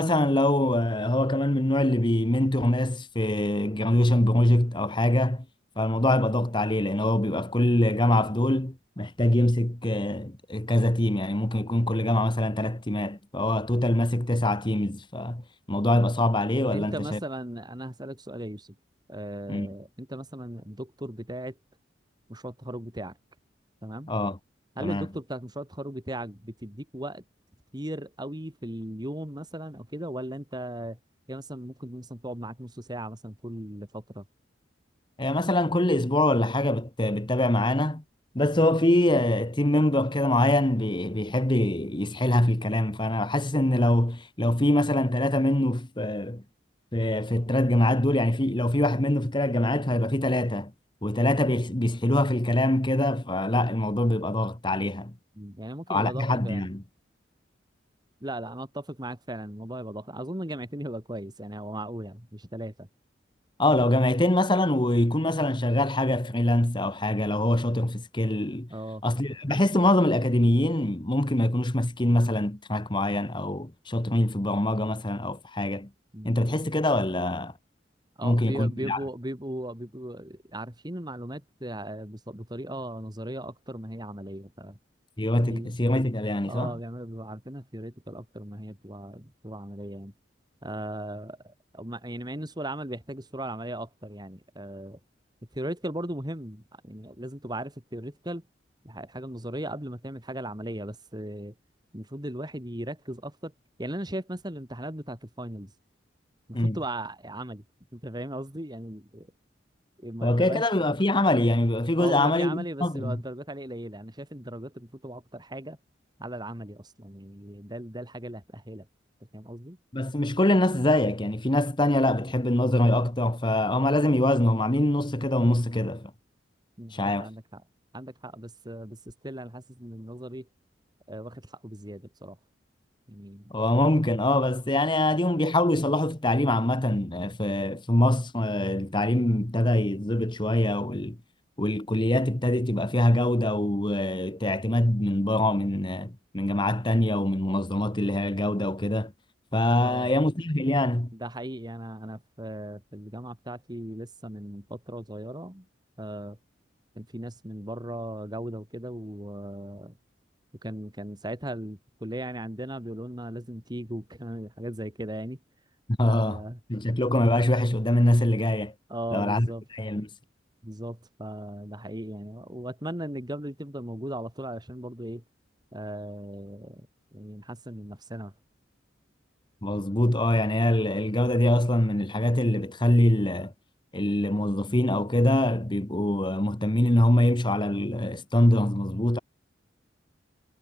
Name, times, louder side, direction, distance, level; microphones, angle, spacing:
voice 1, 0.0-5.4 5.8-15.4 15.7-17.2 19.5-19.7 24.1-24.4 24.8-25.1 35.2-38.0 38.3-46.4 46.9-50.7 51.0-55.1 55.9-56.8 63.6-68.7 69.0-75.9 76.2-77.5 78.2-79.0 85.2-86.7 106.5-106.8 110.2-113.2 119.9-126.1 126.9-127.3 133.5-141.2 141.6-149.1 149.5-151.1 166.0-166.4 166.7-168.7 169.1-169.5 169.7-170.1 179.6-183.5 183.9-189.2, left 1 dB, 25° left, 1.4 m, -24 dB
voice 2, 16.7-18.8 19.1-21.6 22.3-23.2 23.8-24.1 24.8-27.2 27.7-31.0 31.3-34.2 55.4-56.7 58.2-62.9 68.7-69.0 76.1-76.4 78.2-84.8 85.4-85.7 86.5-90.1 90.6-95.0 95.5-98.4 98.8-101.5 101.9-103.5 103.8-105.7 106.5-107.6 107.9-109.3 110.0-110.7 112.0-115.8 116.2-118.9 119.3-119.8 126.8-127.6 127.9-130.5 131.1-132.4 133.1-133.4 149.8-150.1 151.1-155.7 156.0-156.4 157.0-160.0 160.6-165.4 166.0-166.6 168.9-169.6 170.6-175.2 175.7-176.9 177.1-178.3, right 1 dB, 20° right, 3.8 m, -37 dB
head